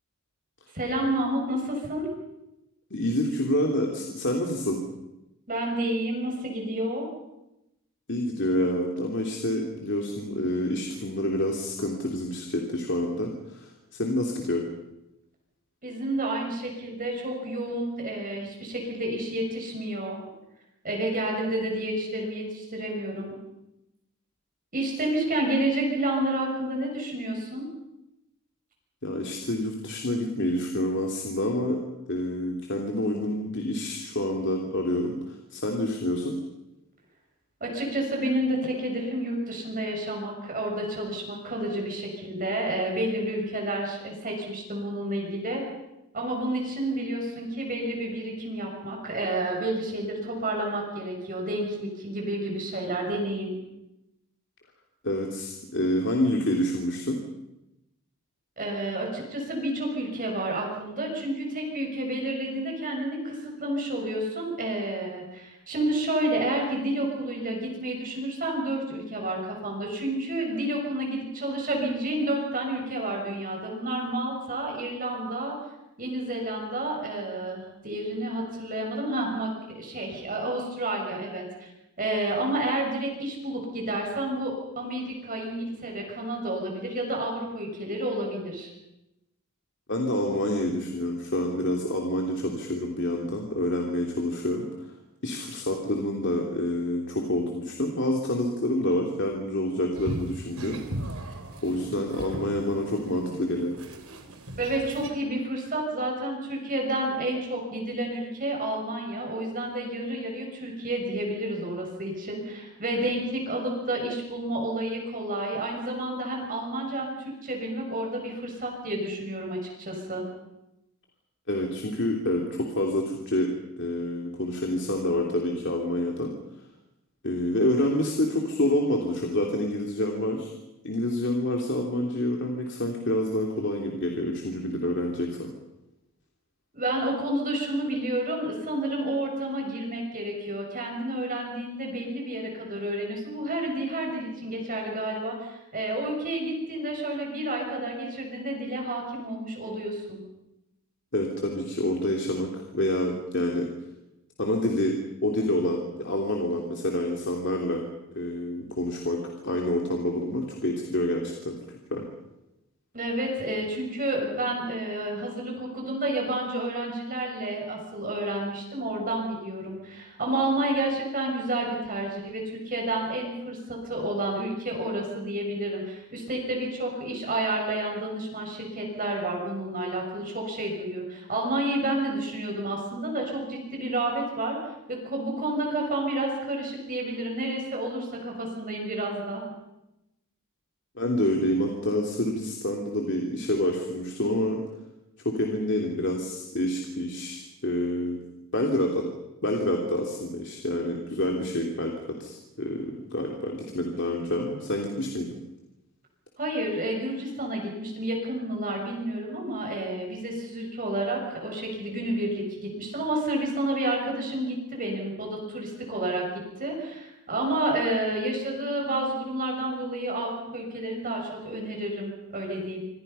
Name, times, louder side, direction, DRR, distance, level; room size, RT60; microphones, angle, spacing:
voice 1, 0.7-2.1 5.5-7.1 15.8-20.2 20.8-23.4 24.7-27.7 37.6-45.6 46.1-53.6 58.6-75.6 76.0-81.7 82.0-88.7 104.6-120.2 136.7-150.2 162.9-184.6 184.9-189.4 206.4-216.3 216.6-222.8, right 1 dB, 40° right, 0 dB, 6.9 m, -30 dB
voice 2, 2.9-4.8 8.1-14.6 29.0-31.8 32.1-36.4 55.0-57.2 89.9-94.9 95.2-101.1 101.6-103.7 121.5-123.5 123.8-126.3 127.2-130.5 130.8-135.5 151.1-153.6 154.4-154.9 155.2-157.8 158.1-159.2 159.4-161.6 161.9-162.0 190.9-194.6 195.2-198.2 198.5-199.1 199.4-205.3, left 1 dB, 55° left, 1 dB, 3.0 m, -28 dB
sound 1, 99.9-105.1, right 1 dB, 80° right, 3.9 m, -38 dB
28.0 x 25.5 x 5.7 m, 0.90 s
head